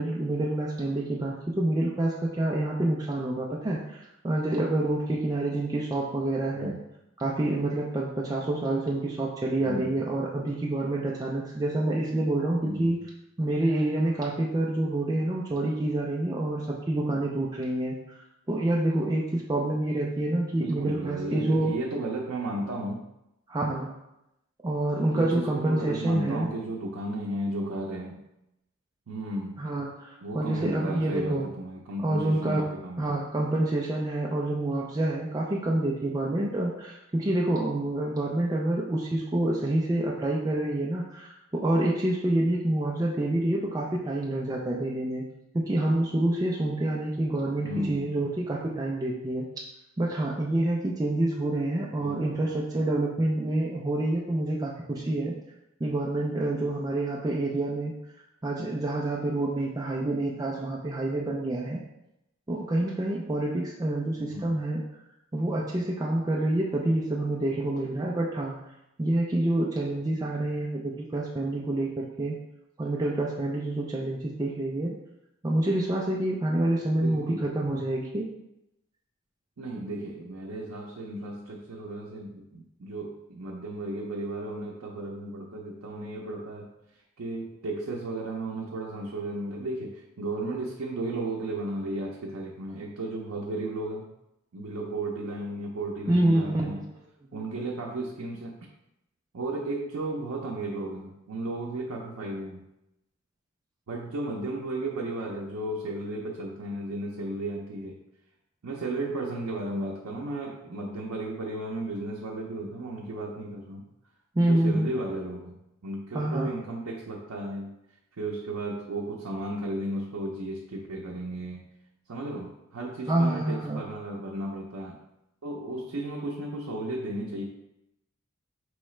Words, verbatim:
Middle class family की बात की, तो मिडल क्लास का क्या यहाँ पे नुकसान होगा पता है? अ, जैसे अगर रोड के किनारे जिनकी शॉप वगैरह है, काफ़ी मतलब प पचासों साल से उनकी शॉप चली आ रही है और अभी की गवर्नमेंट अचानक से, जैसा मैं इसलिए बोल रहा हूँ क्योंकि मेरे एरिया में काफ़ी तर जो रोडें हैं ना, वो चौड़ी की जा रही हैं और सबकी दुकानें टूट रही हैं। तो यार देखो, एक चीज़ प्रॉब्लम ये रहती है ना कि बिल्कुल मिडल बिल्कुल, क्लास की जो, ये ये तो गलत मैं मानता हूँ। हाँ, हाँ, और उनका ये जो चीज़ बिल्कुल गलत कंपनसेशन मानता है, हूँ कि जो दुकानें हैं, जो घर हैं, हम्म, हाँ, वो और जैसे कम, अब ये सही देखो, बात है तुम्हारी, और जो उनका, कंपनसेशन काफ़ी कम है। हाँ, कंपनसेशन है और जो मुआवजा है काफ़ी कम देती है गवर्नमेंट, क्योंकि देखो गवर्नमेंट अगर उस चीज़ को सही से अप्लाई कर रही है ना, तो और एक चीज़ तो ये भी है कि मुआवजा दे भी रही है तो काफ़ी टाइम लग जाता है देने में, क्योंकि हम शुरू से सुनते आ रहे हैं कि गवर्नमेंट की हम्म। चीज़ें जो होती है काफ़ी टाइम लेती है। बट हाँ, ये है कि चेंजेस हो रहे हैं और बिल्कुल। इंफ्रास्ट्रक्चर डेवलपमेंट में हो रही है, तो मुझे काफ़ी खुशी है कि गवर्नमेंट जो हमारे यहाँ पे एरिया में आज जहाँ जहाँ पे रोड नहीं था, हाईवे नहीं था, आज वहाँ पे हाईवे बन गया है। तो कहीं ना कहीं पॉलिटिक्स जो सिस्टम है वो अच्छे से काम कर रही है, तभी ये सब हमें देखने को मिल रहा है। बट हाँ, ये है कि जो चैलेंजेस आ रहे हैं मिडिल क्लास फैमिली को लेकर के, और मिडिल क्लास फैमिली जो जो चैलेंजेस देख रही है, अ, मुझे विश्वास है कि आने वाले समय में वो भी बिल्कुल खत्म हो जाएगी। नहीं, देखिए मेरे हिसाब से इंफ्रास्ट्रक्चर वगैरह से जो मध्यम वर्गीय परिवार है उन्हें इतना फर्क नहीं पड़ता जितना उन्हें ये पड़ता है कि टैक्सेस वगैरह में उन्हें थोड़ा संशोधन मिले। देखिए, गवर्नमेंट स्कीम दो ही लोगों के लिए बना रही है आज की तारीख में। एक तो जो बहुत गरीब लोग हैं, बिलो पॉवर्टी लाइन या पॉवर्टी लाइन हम्म, में आते हैं, हम्म, उनके लिए काफ़ी स्कीम्स हैं। और एक जो बहुत अमीर लोग हैं, उन लोगों के लिए काफ़ी फायदे हैं। बट जो मध्यम वर्गीय परिवार है, जो सैलरी पे चलते हैं, जिन्हें सैलरी आती है, मैं सैलरीड पर्सन के बारे में बात कर रहा हूँ। मैं मध्यम वर्ग के परिवार में बिजनेस वाले भी होते हैं, मैं उनकी बात नहीं कर रहा हूँ। हम्म, जो हम्म, हम्म, सैलरी वाले लोग हैं, उनके हाँ, ऊपर हाँ, जो इनकम टैक्स लगता है, फिर उसके बाद वो कुछ सामान खरीदेंगे, उस पर वो जी एस टी पे करेंगे, समझ रहे हो, हर चीज़ हाँ, पे हाँ, उन्हें हाँ, टैक्स हाँ, भरना भरना पड़ता है। तो उस चीज़ में कुछ ना कुछ सहूलियत देनी चाहिए।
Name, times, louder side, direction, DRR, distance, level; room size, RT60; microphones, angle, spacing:
voice 1, 0.0-6.7 7.2-13.0 13.4-21.7 23.5-23.9 24.6-26.5 29.6-31.5 32.0-32.6 33.0-45.3 45.5-49.5 50.0-55.4 55.8-57.9 58.4-61.8 62.5-64.8 65.3-68.6 69.0-72.4 72.8-74.9 75.4-78.3 96.1-96.8 97.3-97.4 114.3-114.9 116.1-116.5 123.1-123.8, right 1 dB, 15° right, -4 dB, 0.4 m, -27 dB
voice 2, 6.5-6.9 9.6-10.0 12.6-13.0 20.6-23.1 24.9-28.3 29.1-29.7 30.2-33.1 47.6-48.1 52.0-52.3 64.2-64.5 74.8-74.9 76.9-77.5 79.6-86.7 87.2-94.1 94.5-96.9 97.3-98.7 99.3-102.7 103.9-108.0 108.6-113.9 114.4-115.6 115.8-117.7 118.2-121.7 122.1-125.0 125.4-127.4, right 1 dB, 90° right, -2 dB, 0.6 m, -34 dB
4.7 x 3.1 x 3.2 m, 0.87 s
head